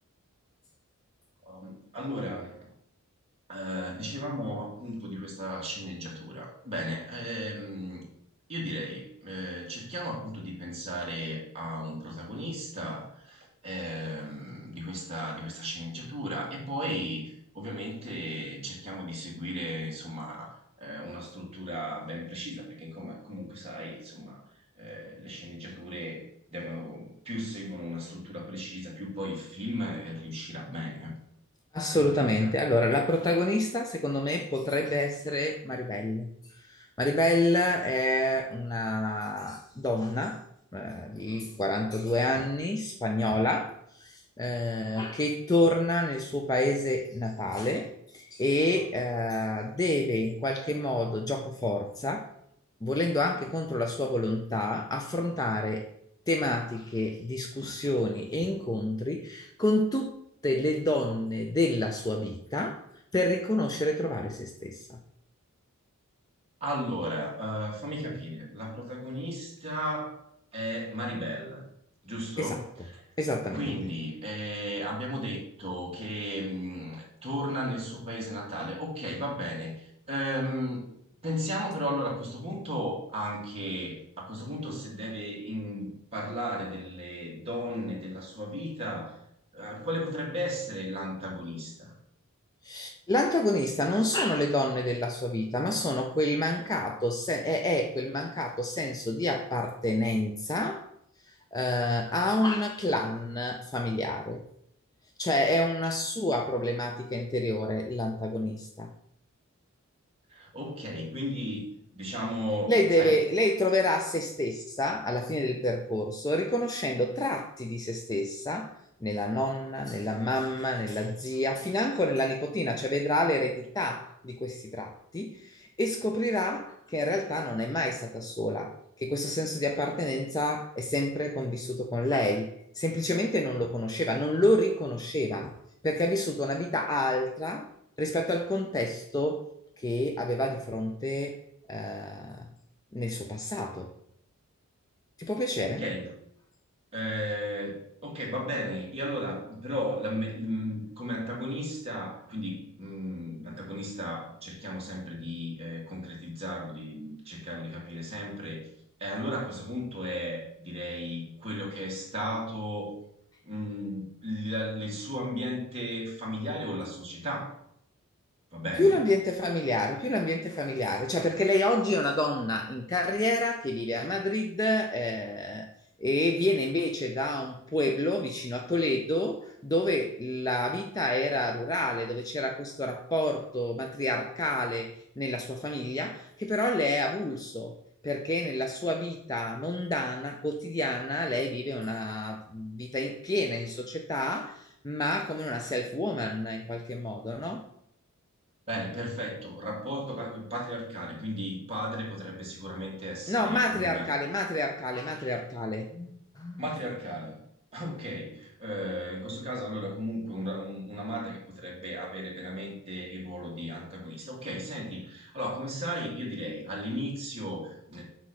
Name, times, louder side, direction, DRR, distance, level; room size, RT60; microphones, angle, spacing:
voice 1, 1.5-2.5 3.5-8.0 8.5-24.4 24.8-26.2 26.5-31.1 31.9-32.5 66.6-70.2 70.5-71.6 72.0-72.6 72.9-73.0 73.5-80.9 81.2-89.2 89.5-91.9 110.3-111.6 111.9-113.2 145.6-146.1 146.9-158.6 159.0-162.9 163.4-167.6 168.5-168.9 198.7-204.1 206.6-207.4 207.7-218.0, equal, 25° right, -3 dB, 2.0 m, -35 dB
voice 2, 31.7-36.3 36.6-40.4 40.7-47.9 48.1-52.3 52.8-55.8 56.3-60.1 60.4-62.8 63.1-65.0 72.4-72.6 73.2-73.6 92.6-100.9 101.5-104.4 105.2-108.9 112.7-128.7 129.0-135.5 135.8-137.7 138.0-139.4 139.8-141.4 141.7-142.5 142.9-143.9 145.2-145.8 168.8-175.7 176.0-187.7 188.0-197.6 203.3-206.1 206.4-206.6, left 1 dB, 15° left, 4 dB, 0.5 m, -29 dB
8.1 x 3.1 x 6.2 m, 0.72 s
head